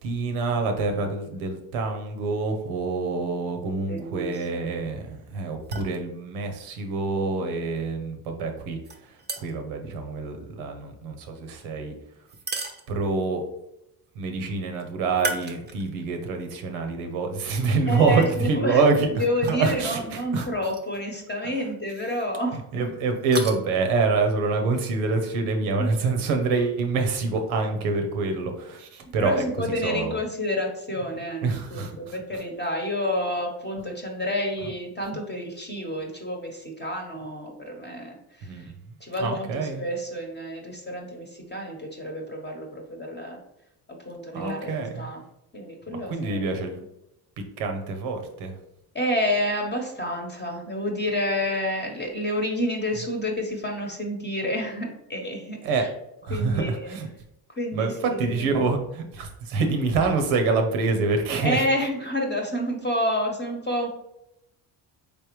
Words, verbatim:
la terra del, del tango o Bellissimo. comunque eh, oppure il Messico e vabbè qui, qui vabbè diciamo che la- non, non so se sei pro medicine naturali tipiche tradizionali dei, posti, dei luoghi, Eh, dei devo, luoghi. devo dire non, non troppo onestamente, però E, e- e vabbè, era solo una considerazione mia, ma nel senso andrei in Messico anche per quello. Però Però si può ecco, sì, tenere in so... considerazione, eh, nel senso, per carità, io appunto ci andrei tanto per il cibo, il cibo messicano per me, Mm. ci vado Ah, ok. molto spesso in, in ristoranti messicani, mi piacerebbe provarlo proprio dal, appunto Ah, nella ok. realtà, quindi Ma quello quindi ti piace il sarebbe... piccante forte? Eh, abbastanza, devo dire, le, le origini del sud che si fanno sentire, e Eh, quindi, ma quindi infatti sì. dicevo, sei di Milano o sei calabrese? Perché... Eh, guarda, sono un po', sono un po'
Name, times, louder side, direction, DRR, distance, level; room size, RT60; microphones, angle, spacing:
voice 1, 0.0-11.9 12.9-13.4 14.1-19.1 19.4-20.5 21.6-21.7 22.5-29.4 29.8-30.1 31.4-32.2 38.4-38.7 39.2-39.8 44.3-45.1 45.9-46.8 47.6-48.6 55.6-55.9 56.2-57.1 57.7-61.6, right 4 dB, 90° right, 4 dB, 0.9 m, -26 dB
voice 2, 3.8-4.6 17.9-18.8 19.2-22.9 29.2-38.7 39.0-43.4 44.0-45.2 45.5-46.4 48.9-55.9 56.3-57.0 57.5-58.6 61.4-63.9, left 1 dB, 20° left, 1 dB, 1.0 m, -29 dB
sound 1, 5.6-6.0 8.8-9.7 12.3-13.3 15.1-16.1 16.6-16.7 18.2-18.3 19.5-19.7 20.7-20.9 21.2-21.3 23.1-23.6, right 3 dB, 20° right, 0.6 m, -34 dB
4.2 x 3.5 x 3.1 m, 0.84 s
supercardioid pair, 75°, 48 cm